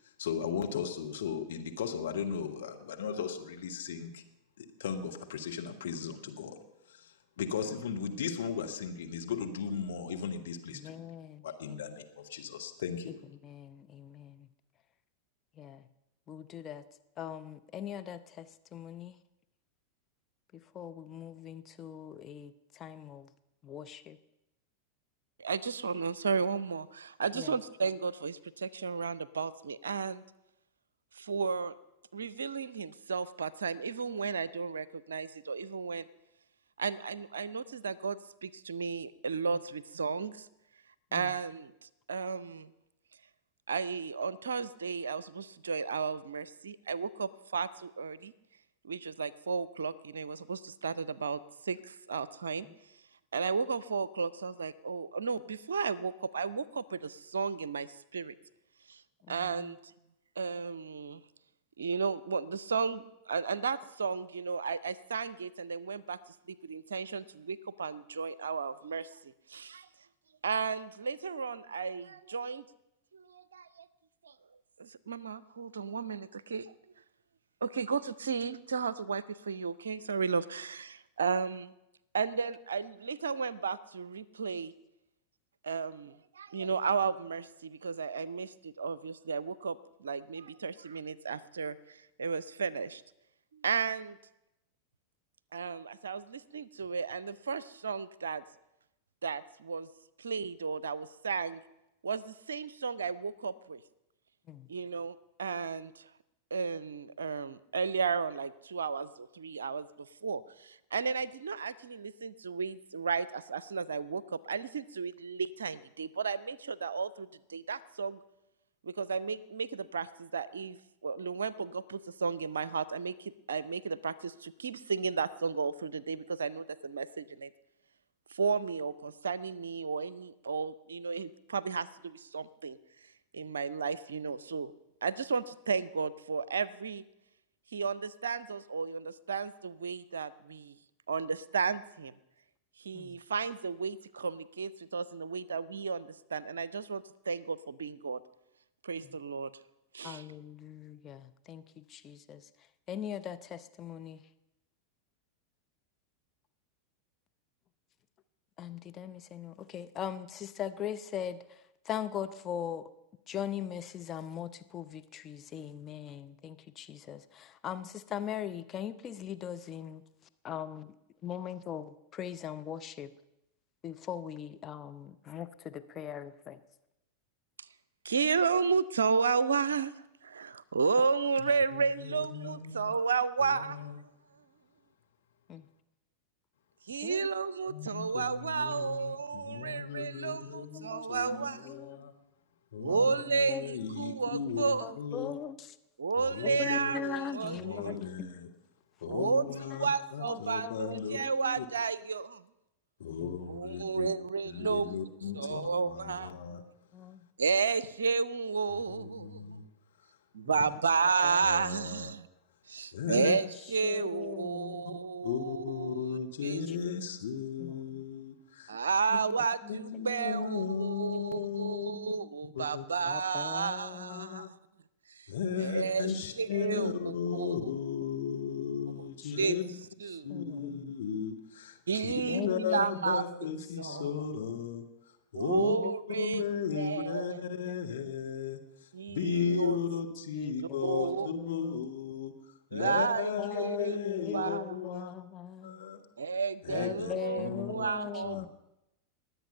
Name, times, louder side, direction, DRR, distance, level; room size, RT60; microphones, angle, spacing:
voice 1, 0.2-4.2 4.6-6.6 6.9-10.9 11.4-13.2 181.4-182.9 183.4-184.0 187.7-192.1 192.7-195.3 196.2-196.9 197.5-198.5 199.0-201.2 201.5-201.7 203.0-204.1 204.4-205.6 205.9-206.6 208.7-209.6 211.4-212.1 212.9-213.4 215.2-218.7 219.1-219.2 219.7-222.1 222.5-222.8 224.1-224.5 225.3-229.6 230.2-231.8 232.0-234.8 235.3-235.8 236.1-238.6 239.1-242.3 242.7-245.1 245.6-246.0 246.6-247.9 248.2-248.5, left 7 dB, 60° left, 4 dB, 1.4 m, -36 dB
voice 2, 10.7-12.0 13.4-14.5 15.6-15.8 16.3-16.8 17.2-19.2 20.5-23.3 23.6-24.2 27.3-27.6 41.1-41.3 52.6-52.7 59.2-59.7 104.5-104.7 142.9-143.2 149.0-149.2 150.0-152.5 152.9-154.2 158.6-162.9 163.3-170.0 170.4-170.9 171.2-173.1 173.8-176.6 185.5-185.6 187.0-187.3 190.7-192.0 192.9-193.7 194.8-195.7 196.4-198.3 199.1-199.5 200.2-201.6 203.2-203.4 205.3-205.4 205.7-205.8 206.9-207.3 210.7-210.8 211.2-211.4 213.1-213.4 213.8-214.8 216.7-216.8 217.6-217.9 220.1-220.4 223.0-224.5 226.1-226.8 229.2-229.8 230.1-230.9 232.3-233.0 233.9-234.3 235.6-235.9 237.6-237.8 240.3-240.9 241.2-241.9 243.4-245.8 246.7-248.5, left 9 dB, 30° left, 10 dB, 0.6 m, -41 dB
voice 3, 25.4-30.2 31.1-31.8 32.1-36.1 36.8-40.5 41.1-41.7 42.1-42.7 43.7-48.3 48.8-52.7 53.3-58.3 58.9-59.0 59.3-59.8 60.4-61.2 61.8-66.2 66.5-69.9 70.4-72.6 73.1-73.9 74.2-74.3 74.8-76.7 77.6-81.7 82.1-84.7 85.6-93.0 93.5-94.2 95.5-98.4 99.2-99.9 100.2-101.6 102.0-103.8 104.7-106.0 106.5-118.2 118.8-127.5 128.3-132.8 133.3-134.7 135.0-137.0 137.7-140.8 141.1-142.1 142.8-148.2 148.8-149.5 149.9-150.2 178.0-179.9 180.2-183.9 186.9-191.7 192.8-195.0 196.0-198.0 199.1-202.4 203.5-205.0 205.3-206.4 207.4-209.5 210.3-212.3 212.7-216.6 218.7-224.6 225.1-226.1 226.4-227.7 229.4-229.6 230.0-230.4 231.9-233.2 233.8-234.1 235.3-237.4 238.9-239.8 240.8-241.3 242.7-244.0 244.3-244.8 246.2-248.5, right 5 dB, 70° right, 21 dB, 0.5 m, -33 dB
21.0 x 8.0 x 5.6 m, 0.89 s
figure-of-eight pair, 90°, 0 cm